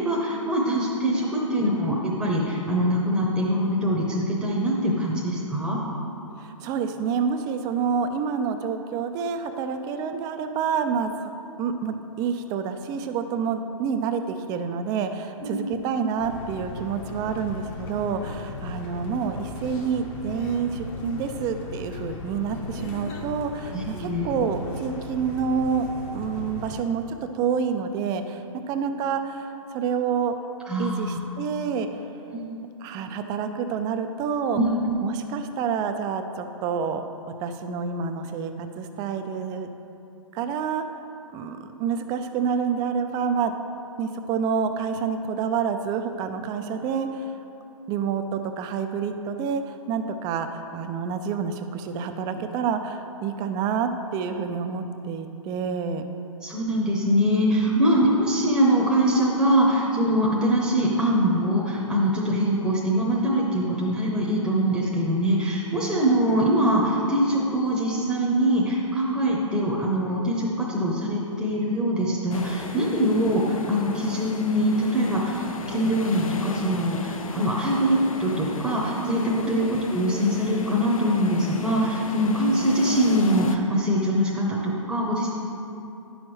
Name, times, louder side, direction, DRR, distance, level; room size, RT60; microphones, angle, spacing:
voice 1, 0.0-5.8 15.4-15.8 23.7-24.3 30.7-31.2 32.3-32.5 34.5-35.0 56.4-85.3, equal, ahead, -5 dB, 0.8 m, -23 dB
voice 2, 6.4-11.1 11.6-30.4 30.8-31.9 32.8-34.6 35.0-37.0 37.4-39.7 40.3-40.9 41.3-43.5 44.0-47.3 47.9-56.0 57.7-58.1 79.5-79.6, right 6 dB, 20° right, 8 dB, 0.4 m, -28 dB
sound 1, 16.2-26.8, left 3 dB, 30° left, 0.9 m, -37 dB
sound 2, 72.3-83.6, left 4 dB, 80° left, 0.6 m, -37 dB
10.0 x 6.3 x 3.2 m, 2.8 s
hypercardioid pair, 130°, 17 cm